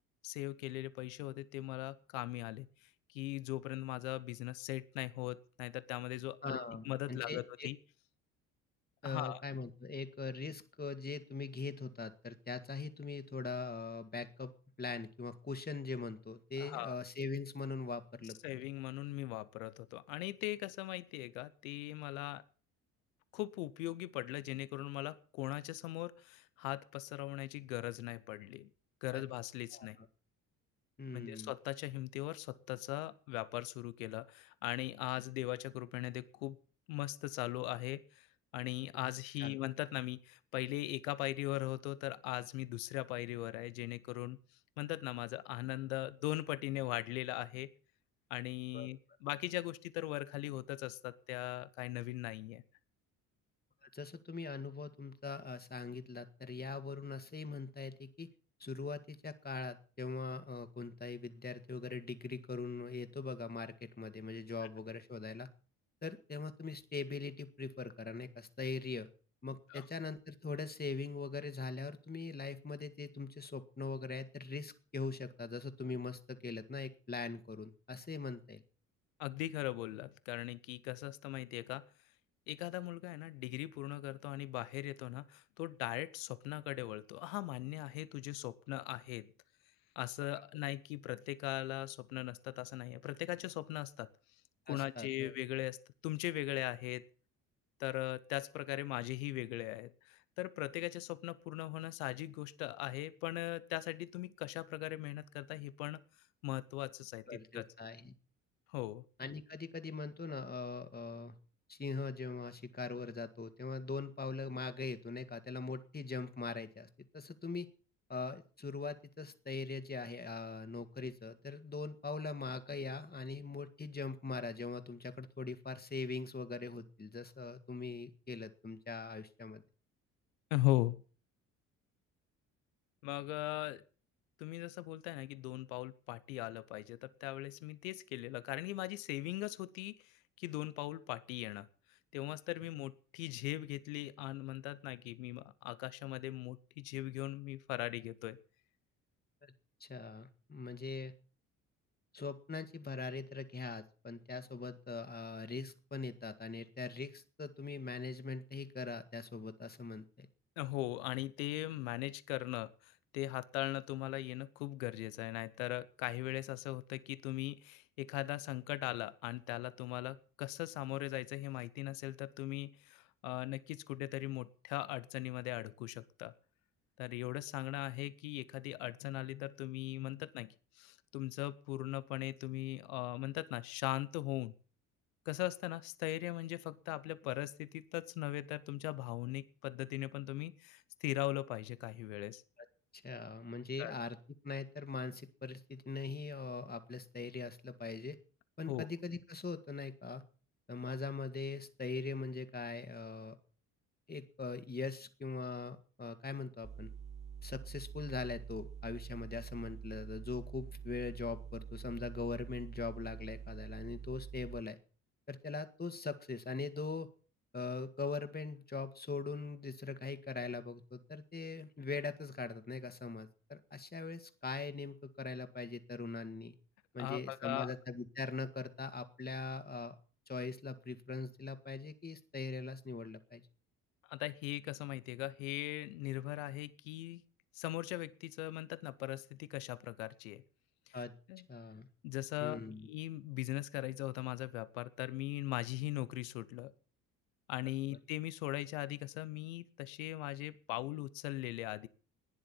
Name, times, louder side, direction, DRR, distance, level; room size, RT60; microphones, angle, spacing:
voice 1, 0.2-6.6 6.8-7.8 9.0-9.4 16.6-17.0 18.4-22.4 23.3-28.7 29.0-30.0 31.1-36.6 36.9-38.3 38.5-44.4 44.8-47.7 48.3-52.6 69.7-69.8 79.2-81.8 82.5-89.3 90.0-94.1 94.7-95.8 96.0-97.0 97.8-106.0 106.4-107.2 107.5-107.7 108.7-109.0 130.5-131.0 133.0-133.8 134.4-141.7 142.1-148.4 160.6-176.3 177.0-184.5 185.3-192.4 193.8-194.0 198.7-198.9 227.0-227.7 234.1-237.2 237.5-240.4 241.3-241.4 242.0-242.6 242.9-246.7 247.5-251.9, left 18 dB, 85° left, 17 dB, 0.9 m, -39 dB
voice 2, 6.4-7.7 9.0-14.5 14.8-18.7 29.1-29.2 29.7-30.1 31.0-31.5 39.4-39.5 48.7-48.9 53.8-58.3 58.6-65.5 66.0-69.1 69.4-78.6 94.7-95.4 107.3-108.1 109.2-111.4 111.7-117.7 118.1-129.6 149.4-149.5 149.8-151.1 152.1-160.3 192.9-194.2 194.4-198.2 198.6-200.2 200.7-203.4 204.1-206.9 207.4-214.8 215.3-217.1 217.5-226.6 226.9-230.0 230.3-233.5 240.9-241.2 241.5-241.9 242.4-242.8 247.9-248.0, left 4 dB, 25° left, 10 dB, 2.1 m, -42 dB
sound 1, 206.6-214.6, right 7 dB, 15° right, 1.0 m, -47 dB
15.5 x 10.5 x 7.1 m, 0.40 s
hypercardioid pair, 60°, 39 cm